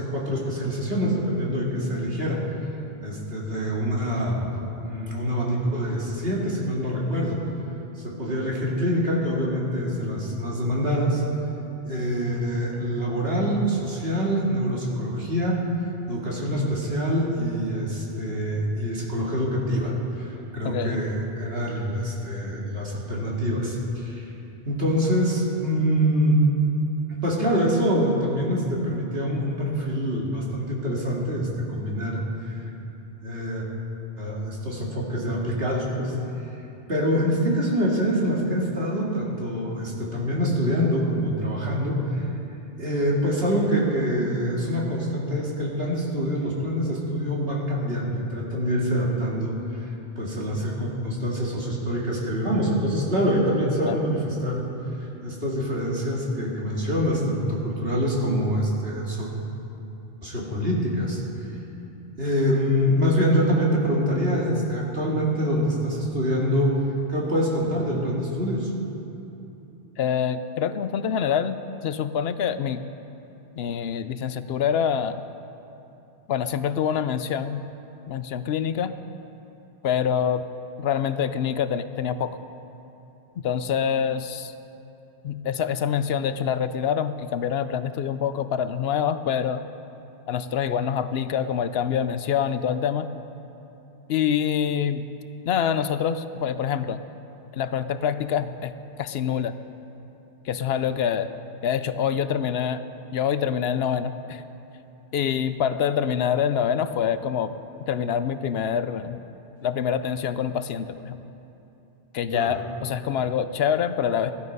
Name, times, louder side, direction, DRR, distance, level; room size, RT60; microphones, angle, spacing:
voice 1, 0.0-2.4 3.0-4.5 4.8-7.4 8.0-11.2 11.8-15.6 16.1-24.3 24.6-26.4 27.2-32.2 32.5-32.7 33.2-33.7 34.2-36.1 36.9-42.3 42.8-49.9 50.2-54.6 55.0-59.3 60.2-61.2 62.2-66.8 67.1-68.7 112.3-112.6, equal, 70° right, -3 dB, 2.7 m, -25 dB
voice 2, 20.6-21.0 53.8-54.0 70.0-72.8 73.6-75.2 76.3-77.6 78.1-78.9 79.8-80.4 80.8-82.4 83.4-84.5 85.2-89.6 90.3-93.1 94.1-95.0 95.5-97.0 97.5-98.7 99.0-99.5 100.4-101.3 101.6-102.8 103.1-104.4 105.1-107.6 107.9-109.2 109.6-111.2 112.1-114.3, left 8 dB, 75° left, 12 dB, 0.9 m, -25 dB
16.0 x 13.0 x 5.4 m, 3.0 s
omnidirectional pair, 1.0 m